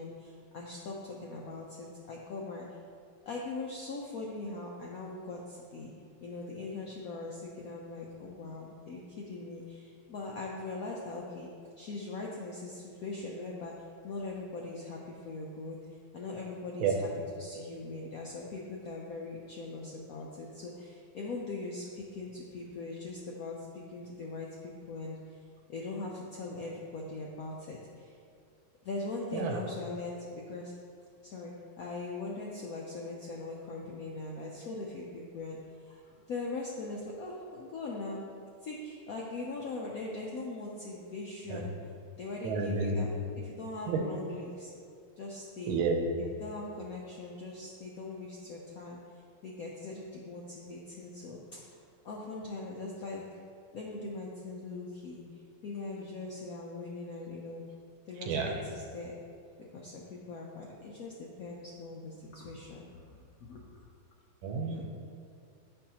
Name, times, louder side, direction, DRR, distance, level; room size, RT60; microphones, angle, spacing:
voice 1, 0.0-2.6 3.2-5.9 6.2-11.5 11.8-13.7 14.0-15.8 16.1-17.1 17.4-25.4 25.7-28.2 28.8-30.7 31.2-35.6 35.8-36.0 36.3-38.2 38.6-41.7 42.2-44.7 45.2-45.8 46.4-49.0 49.4-51.8 52.0-53.2 53.7-57.6 58.1-59.1 59.5-63.0 63.4-63.8, left 3 dB, 80° left, -2 dB, 0.8 m, -41 dB
voice 2, 42.4-43.0 43.9-44.0 45.7-45.9 58.2-58.5 64.4-64.8, right 5 dB, 90° right, 2 dB, 1.6 m, -30 dB
7.6 x 5.5 x 2.8 m, 2.2 s
omnidirectional pair, 2.2 m